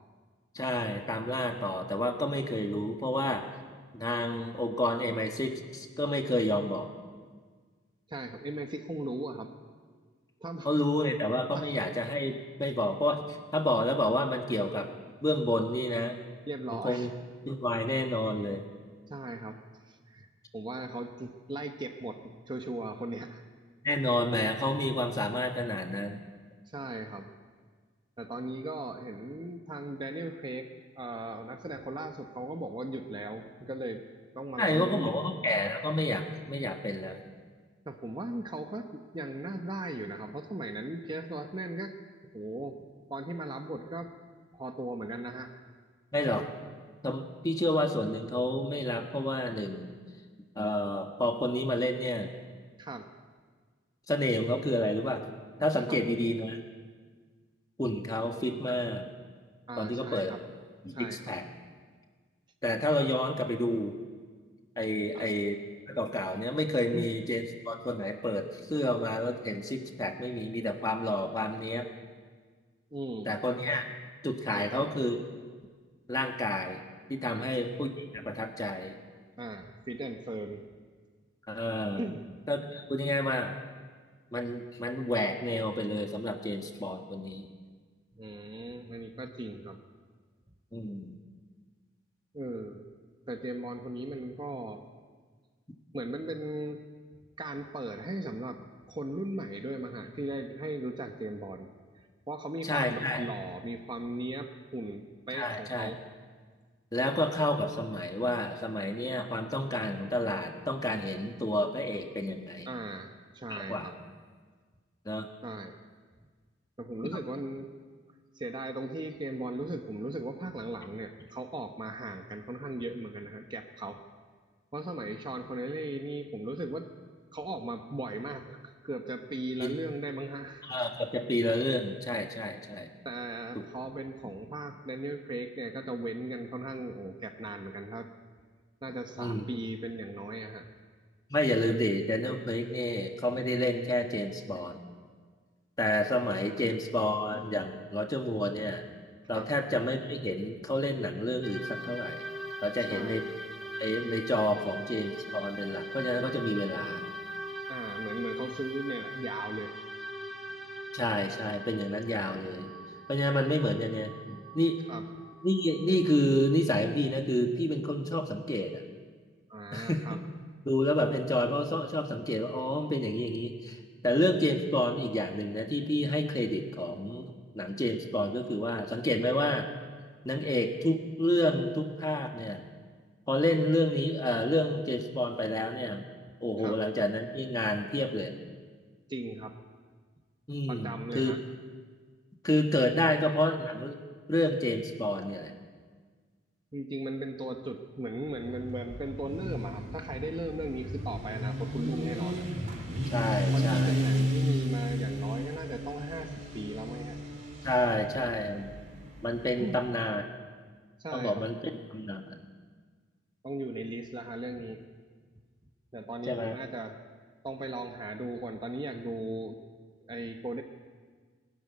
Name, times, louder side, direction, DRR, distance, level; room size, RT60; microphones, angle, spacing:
voice 1, 0.5-3.5 3.9-6.9 10.6-14.9 15.2-16.2 16.8-17.1 17.5-18.7 23.8-26.2 34.6-37.2 46.1-46.5 47.0-49.9 50.5-52.3 54.1-55.2 55.6-56.6 57.8-59.1 59.8-60.3 60.8-61.5 62.6-64.0 64.8-65.6 65.9-71.9 73.3-73.9 74.2-75.2 76.1-76.8 77.1-78.9 81.5-82.1 82.5-83.5 84.3-87.5 90.7-91.1 102.6-103.2 105.3-105.9 106.9-112.7 113.5-113.9 115.0-115.3 129.6-129.7 130.6-132.9 133.5-133.6 139.2-139.4 141.3-144.8 145.8-148.8 149.3-152.2 152.6-153.3 153.8-157.0 160.9-162.7 163.1-164.8 165.4-168.8 169.7-170.2 170.6-179.7 180.2-182.7 183.3-186.0 186.4-188.4 190.5-191.3 192.4-194.0 194.3-195.5 203.1-204.0 207.6-208.7 209.2-210.2 211.1-211.6 211.9-212.4 216.3-216.5, left 1 dB, 20° left, 5 dB, 1.5 m, -30 dB
voice 2, 8.1-9.5 9.9-10.0 10.4-10.7 11.5-11.8 16.5-17.1 19.1-19.6 19.9-20.3 20.5-23.4 26.7-27.3 28.2-30.7 31.0-34.0 34.3-35.1 37.9-41.9 42.3-42.8 43.1-44.1 44.5-45.5 52.8-53.1 55.9-56.0 59.7-60.4 60.9-61.3 65.1-65.3 66.9-67.1 72.9-73.3 74.5-74.9 77.2-77.5 79.4-80.7 81.9-82.3 88.1-89.8 92.3-92.9 93.3-94.8 95.9-96.8 97.4-98.6 98.9-106.0 112.7-113.9 115.4-115.8 116.8-117.7 118.4-124.0 124.7-126.9 127.3-130.7 133.0-138.1 138.8-140.7 146.5-146.6 149.3-149.5 152.9-153.3 154.5-154.7 157.7-159.8 164.9-165.0 169.5-170.2 186.6-186.8 189.1-189.6 190.7-191.4 193.0-193.1 196.7-202.6 203.5-207.2 209.6-209.8 211.0-211.4 213.4-214.8 215.9-217.0 217.4-219.6 220.1-220.6, right 1 dB, 25° right, 5 dB, 1.0 m, -38 dB
sound 1, 151.4-166.6, equal, ahead, 1.5 m, -41 dB
Motorcycle, 198.2-209.9, equal, 40° right, 3.7 m, -33 dB
21.5 x 13.0 x 9.6 m, 1.5 s
head